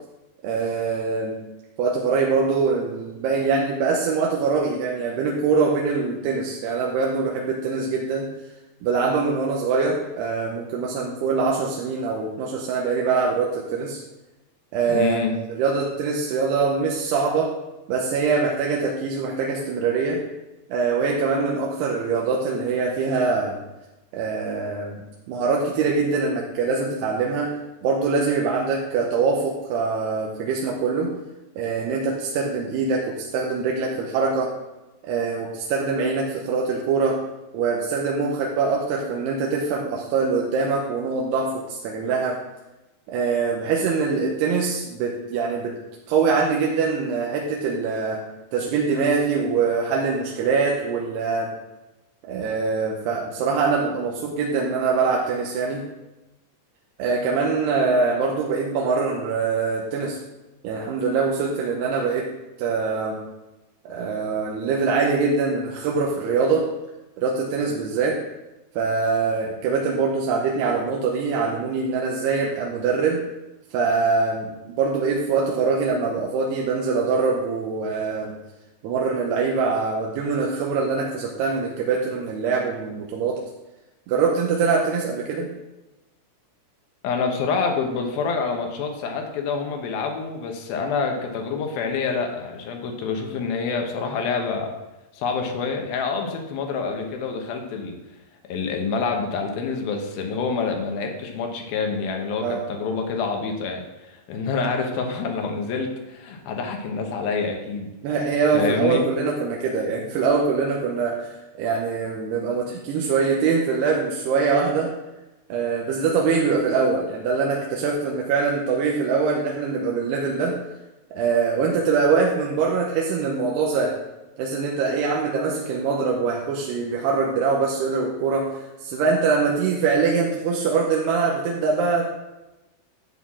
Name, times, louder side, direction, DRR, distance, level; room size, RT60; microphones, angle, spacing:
voice 1, 0.4-1.4 1.8-8.3 8.8-14.0 14.7-17.5 17.9-20.2 20.7-23.6 24.1-27.5 27.8-31.1 31.6-34.5 35.0-37.2 37.5-42.4 43.1-45.8 46.1-48.2 48.5-51.5 52.2-55.9 57.0-60.2 60.6-62.3 62.6-63.2 63.9-66.7 67.2-68.2 68.8-73.2 73.7-78.3 78.8-83.4 84.1-85.5 102.4-102.6 108.0-114.9 115.5-120.6 121.1-124.0 124.4-132.2, right 4 dB, 75° right, -2 dB, 2.8 m, -23 dB
voice 2, 14.9-15.3 87.0-94.7 95.1-98.0 98.5-107.9 108.5-109.1, left 5 dB, 70° left, 3 dB, 2.7 m, -27 dB
11.0 x 8.0 x 3.7 m, 1.0 s
omnidirectional pair, 5.0 m